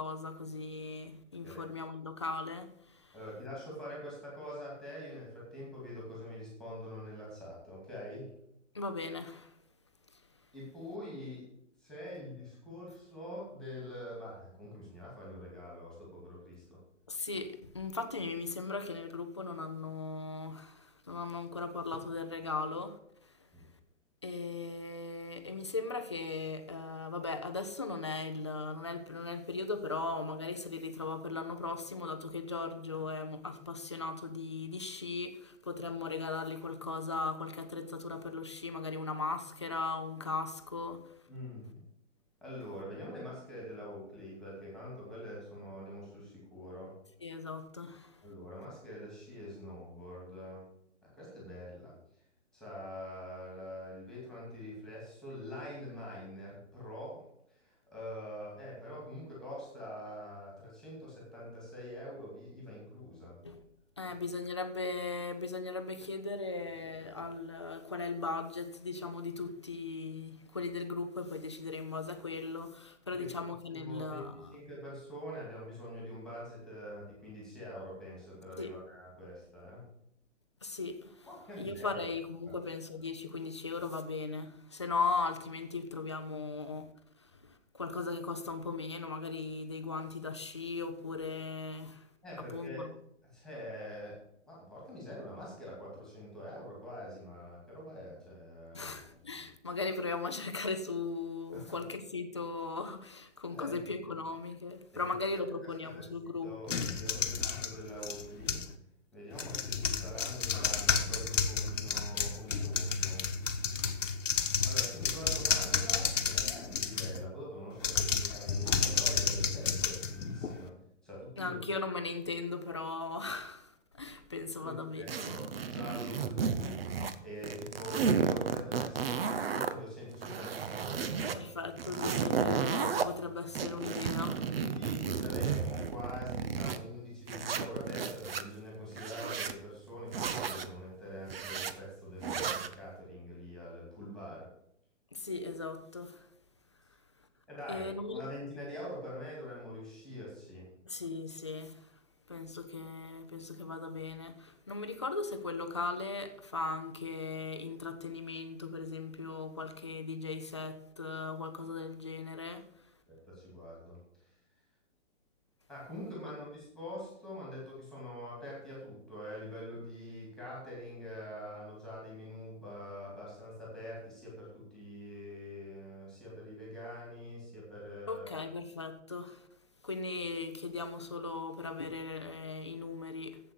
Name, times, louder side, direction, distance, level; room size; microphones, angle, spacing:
voice 1, 0.0-3.1 8.7-9.5 10.1-10.2 17.1-23.0 24.2-41.0 47.2-48.2 63.4-63.6 64.0-74.5 78.6-78.7 80.6-81.3 81.6-86.9 87.2-92.0 92.4-93.0 98.7-106.8 121.4-125.4 131.3-134.5 145.1-146.3 147.7-148.2 150.9-151.9 152.3-162.7 178.1-179.5 179.8-183.4, left 4 dB, 25° left, 0.5 m, -38 dB
voice 2, 3.1-8.3 10.5-11.4 11.8-16.8 23.5-23.7 41.3-41.7 42.4-46.9 48.2-50.6 51.0-51.9 52.5-57.2 57.5-63.4 64.0-64.2 73.2-73.3 73.7-79.9 81.3-82.0 82.5-82.6 92.2-92.9 93.3-94.2 94.5-99.4 101.5-101.8 103.5-103.8 104.9-105.0 105.6-106.1 106.4-108.6 109.1-113.3 114.6-120.7 121.0-121.6 124.6-126.8 127.2-131.5 134.6-144.5 147.5-150.7 163.1-164.0 165.7-178.5, left 1 dB, ahead, 2.4 m, -45 dB
sound 1, 106.7-108.7 109.3-117.3 117.8-120.7, left 6 dB, 80° left, 1.2 m, -32 dB
sound 2, 125.1-127.2 127.4-129.7 130.1-131.4 131.8-133.0 133.5-136.8 137.3-138.4 138.9-139.6 140.1-140.7 141.3-141.7 142.2-142.7, right 6 dB, 50° right, 0.8 m, -33 dB
7.9 x 7.6 x 6.8 m
hypercardioid pair, 165°, 37 cm